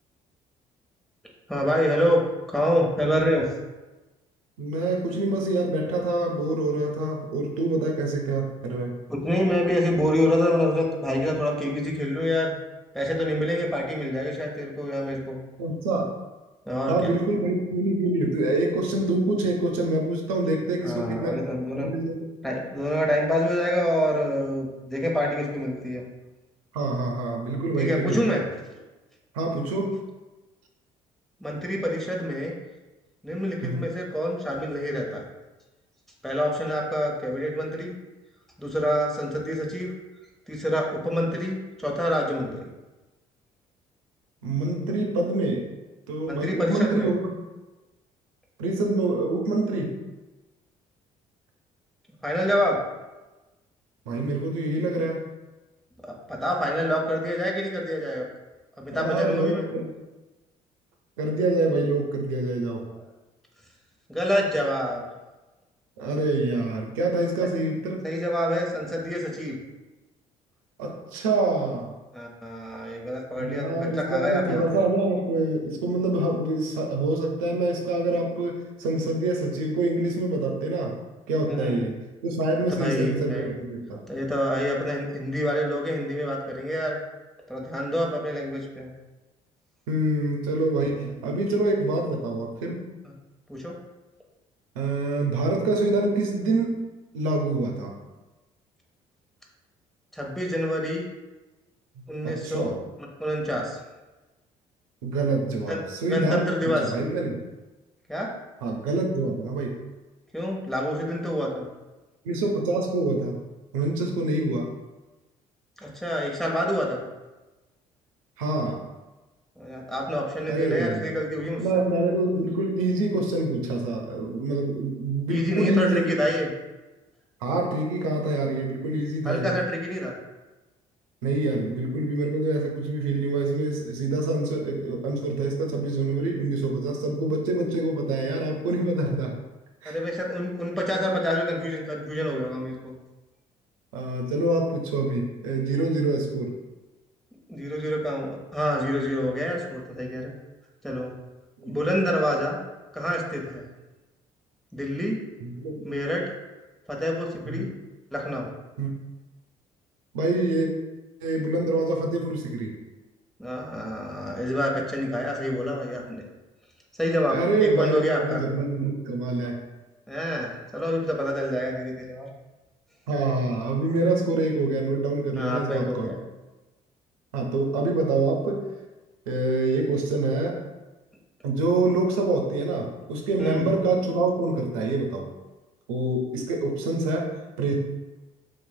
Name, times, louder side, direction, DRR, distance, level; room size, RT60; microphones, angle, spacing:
voice 1, 1.5-3.5 9.1-12.5 12.9-15.4 16.7-17.1 20.8-21.9 22.4-26.0 27.8-28.4 31.4-32.5 33.2-35.2 36.2-37.9 38.6-39.9 40.5-41.6 41.8-42.5 46.3-47.1 52.2-52.8 56.1-58.2 58.8-59.7 62.9-63.0 64.1-65.0 67.4-67.5 68.0-69.6 72.1-74.6 81.5-81.8 82.7-83.6 84.1-87.0 87.5-88.9 90.8-91.2 93.5-93.7 100.1-101.0 102.1-102.7 103.2-103.8 105.7-106.8 108.1-108.3 110.3-111.6 115.8-117.0 119.6-121.6 125.3-126.5 129.2-130.2 139.8-142.9 147.5-150.3 150.8-151.1 151.6-152.6 152.9-153.7 154.7-155.2 155.8-156.2 156.9-157.7 158.1-158.5 163.4-166.2 167.0-168.4 170.1-172.3 175.4-176.2 183.4-183.7, equal, ahead, -2 dB, 1.2 m, -27 dB
voice 2, 4.6-9.0 15.6-16.1 16.9-21.4 21.7-22.2 26.7-28.2 29.3-30.0 33.6-33.9 44.4-45.7 46.1-47.3 48.6-50.0 54.1-55.2 58.9-59.9 61.2-62.9 66.0-68.1 70.8-71.9 73.4-81.0 81.3-81.9 82.2-84.0 89.9-92.8 94.8-96.8 97.1-98.0 102.2-102.8 105.0-107.4 108.6-109.8 112.2-113.4 113.7-114.7 118.4-118.8 120.5-121.2 121.6-126.1 127.4-129.6 131.2-139.4 139.8-140.0 143.9-146.5 151.6-151.8 155.4-155.8 157.5-157.7 158.8-158.9 160.1-160.7 161.2-162.7 167.3-169.6 173.1-176.1 177.3-178.6 179.3-180.6 181.4-185.3 185.9-187.7, right 2 dB, 80° right, 2 dB, 0.7 m, -26 dB
6.3 x 3.1 x 2.2 m, 1.1 s
hypercardioid pair, 55°, 18 cm